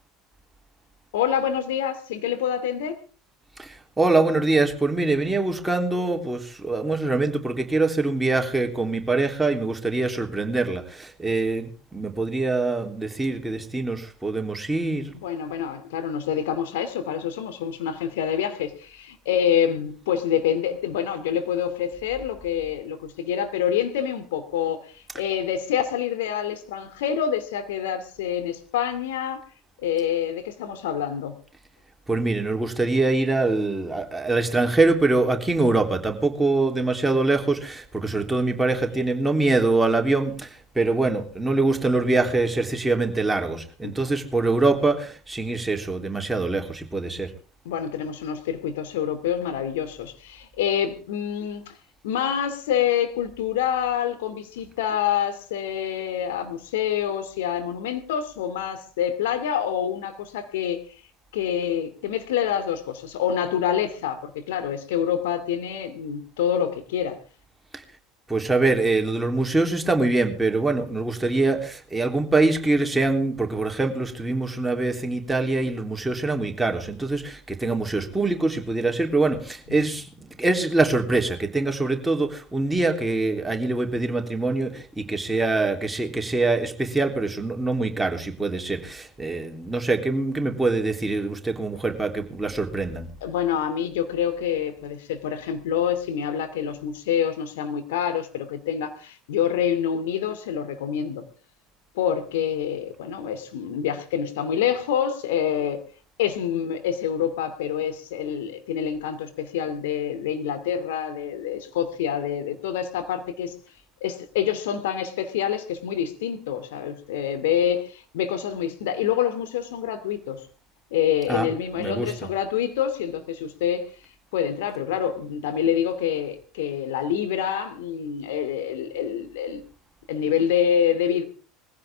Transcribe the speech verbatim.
Hola, buenos días. ¿En qué le puedo atender? Hola, buenos días. Pues mire, venía buscando pues un asesoramiento porque quiero hacer un viaje con mi pareja y me gustaría sorprenderla. Eh, ¿me podría decir qué destinos podemos ir? Bueno, bueno, claro, nos dedicamos a eso, para eso somos, somos una agencia de viajes. Eh, pues depende, bueno, yo le puedo ofrecer lo que, lo que usted quiera, pero oriénteme un poco. Eh, ¿desea salir de, al extranjero? ¿Desea quedarse en España? Eh, ¿de qué estamos hablando? Pues mire, nos gustaría ir al, a- al extranjero, pero aquí en Europa, tampoco demasiado lejos, porque sobre todo mi pareja tiene, no miedo al avión, pero bueno, no le gustan los viajes excesivamente largos. Entonces, por Europa, sin irse eso, demasiado lejos, si puede ser. Bueno, tenemos unos circuitos europeos maravillosos. Eh, mm, más eh, cultural, con visitas eh, a museos y a monumentos, o más de playa, o una cosa que, que, que mezcle las dos cosas, o naturaleza, porque claro, es que Europa tiene mm, todo lo que quiera. Pues a ver, eh, lo de los museos está muy bien, pero bueno, nos gustaría eh, algún país que sean, porque por ejemplo estuvimos una vez en Italia y los museos eran muy caros, entonces que tenga museos públicos si pudiera ser, pero bueno, es, es la sorpresa, que tenga sobre todo un día que allí le voy a pedir matrimonio y que sea, que se- que sea especial, pero eso no, no muy caro si puede ser. Eh, no sé, ¿qué, qué me puede decir usted como mujer para que la sorprendan? Bueno, a mí yo creo que puede ser, por ejemplo, si me habla que los museos no sean muy caros, pero que tenga, yo Reino Unido se lo recomiendo, porque, bueno, es un viaje que no está muy lejos, eh, es, es Europa, pero es el, tiene el encanto especial de, de Inglaterra, de, de Escocia, de, de, toda esta parte que es, es, ellos son tan especiales que es muy distinto, o sea, usted ve, ve cosas muy distintas. Y luego los museos son gratuitos, eh, en el Ah, mismo, en me Londres son gusta. gratuitos y entonces usted puede entrar, pero claro, también le digo que, que la libra, mm, el, el, el, el nivel de, de,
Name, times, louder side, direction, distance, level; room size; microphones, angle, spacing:
voice 1, 1.1-3.0 15.1-29.4 29.8-31.4 43.8-44.0 47.6-51.8 52.0-60.8 61.3-67.2 93.2-101.2 101.9-105.8 106.2-113.5 114.0-120.4 120.9-123.9 124.3-129.6 130.1-131.2, left 9 dB, 70° left, 2.7 m, -26 dB
voice 2, 3.6-15.1 32.1-47.3 67.7-67.8 68.3-93.1 121.3-121.5 121.8-122.1, right 3 dB, 10° right, 3.5 m, -24 dB
21.5 x 16.0 x 3.6 m
hypercardioid pair, 70°, 0 cm